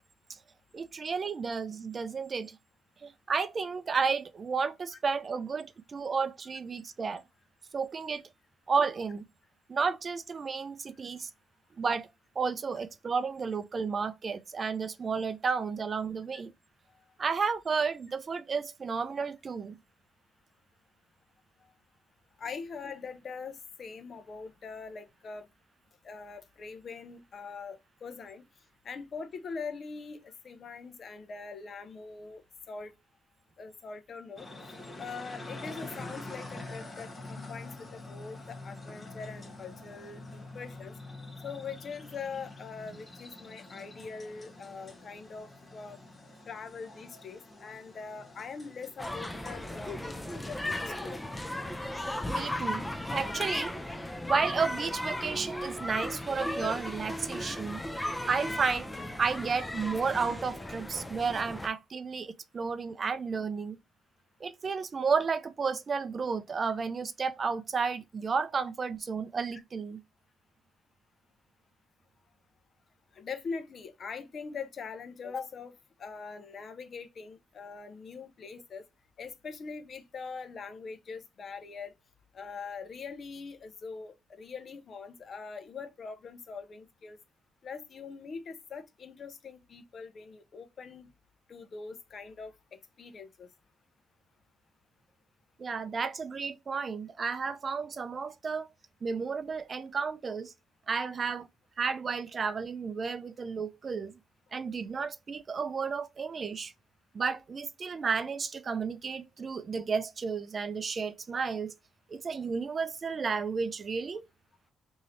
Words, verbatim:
It really does, doesn't it? I think I'd want to spend a good two or three weeks there, soaking it all in. Not just the main cities, but also exploring the local markets and the smaller towns along the way. I have heard the food is phenomenal too. I heard that the same about uh, like uh, uh, Praven uh, cuisine, and particularly Sivines and uh, Lamu salt uh, Salterno. Uh, it is a sounds like a trip that combines with the both the adventure and cultural impressions. So, which is uh, uh, which is my ideal uh, kind of uh, travel these days, and uh, I am less about the jogging on the beach now. Me too. Actually, while a beach vacation is nice for a pure relaxation, I find I get more out of trips where I'm actively exploring and learning. It feels more like a personal growth uh, when you step outside your comfort zone a little. Definitely, I think the challenges of uh, navigating uh, new places, especially with the languages barrier, uh, really so really haunts uh, your problem solving skills. Plus, you meet such interesting people when you open to those kind of experiences. Yeah, that's a great point. I have found some of the memorable encounters I have had while traveling were with the locals and did not speak a word of English, but we still managed to communicate through the gestures and the shared smiles. It's a universal language, really.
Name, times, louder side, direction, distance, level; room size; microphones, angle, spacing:
voice 1, 0.7-2.6 3.0-7.2 7.7-8.3 8.7-9.2 9.7-11.3 11.8-12.1 12.4-16.5 17.2-19.8 52.3-54.0 54.3-57.8 58.3-58.9 59.2-63.8 64.4-70.0 95.6-98.7 99.0-100.5 100.9-101.5 101.8-104.2 104.5-106.7 107.1-111.7 112.1-114.2, right 5 dB, 40° right, 0.4 m, -32 dB
voice 2, 22.4-25.5 26.0-28.4 28.8-32.4 32.7-32.9 33.6-34.5 35.0-41.0 41.4-46.0 46.5-51.2 73.1-78.8 79.2-81.9 82.3-87.2 87.6-91.1 91.5-93.5, left 5 dB, 50° left, 0.7 m, -42 dB
sound 1, 34.4-52.2, left 2 dB, 25° left, 1.2 m, -46 dB
sound 2, 49.0-61.7, left 1 dB, 10° left, 0.5 m, -36 dB
3.1 x 2.7 x 3.9 m
cardioid pair, 90°, 0 cm